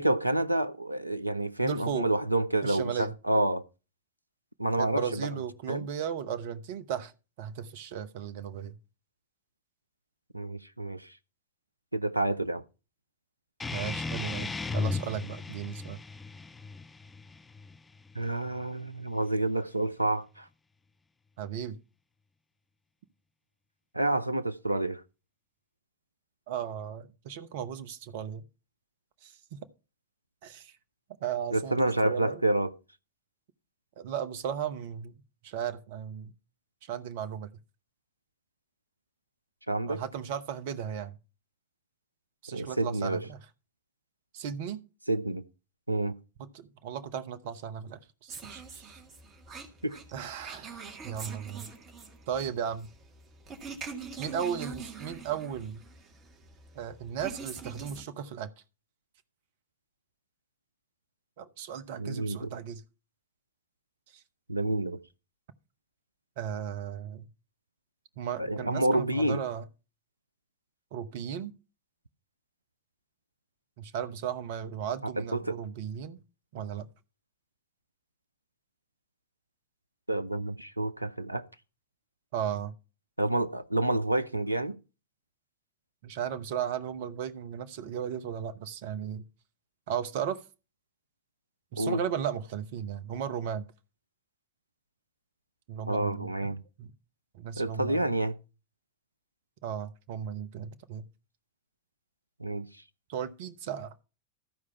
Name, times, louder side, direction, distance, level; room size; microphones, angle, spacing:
voice 1, 0.0-3.6 4.6-5.3 5.7-5.9 10.3-11.1 11.9-12.6 18.2-20.5 23.9-25.0 31.5-32.7 39.7-40.0 42.5-43.2 45.1-45.4 45.9-46.2 49.8-50.0 62.0-62.5 64.5-65.0 68.4-69.4 75.0-75.6 80.1-81.4 83.2-84.8 91.8-92.0 95.9-96.6 97.6-98.4 102.4-102.7, right 1 dB, 85° right, 0.6 m, -28 dB
voice 2, 1.6-2.1 2.6-3.1 4.8-7.1 7.4-8.8 13.7-16.0 21.4-21.8 26.5-28.4 29.2-29.6 30.4-30.7 31.2-32.4 34.0-35.1 35.4-36.3 36.8-37.5 39.9-41.1 42.4-43.4 44.3-44.8 46.4-49.0 50.1-51.7 52.3-52.9 54.2-55.8 56.7-58.5 61.4-62.8 64.1-64.2 66.4-67.3 68.2-69.6 70.9-71.5 73.8-76.2 76.5-76.9 82.3-82.7 86.0-89.3 89.9-90.4 91.7-93.7 95.7-96.5 96.8-96.9 97.3-98.0 99.6-101.1 103.1-103.9, right 8 dB, 50° right, 0.9 m, -35 dB
sound 1, 13.6-18.6, left 4 dB, 10° left, 0.5 m, -36 dB
sound 2, 48.3-58.0, right 5 dB, 25° right, 2.1 m, -44 dB
14.0 x 4.9 x 5.7 m
figure-of-eight pair, 90°, 0 cm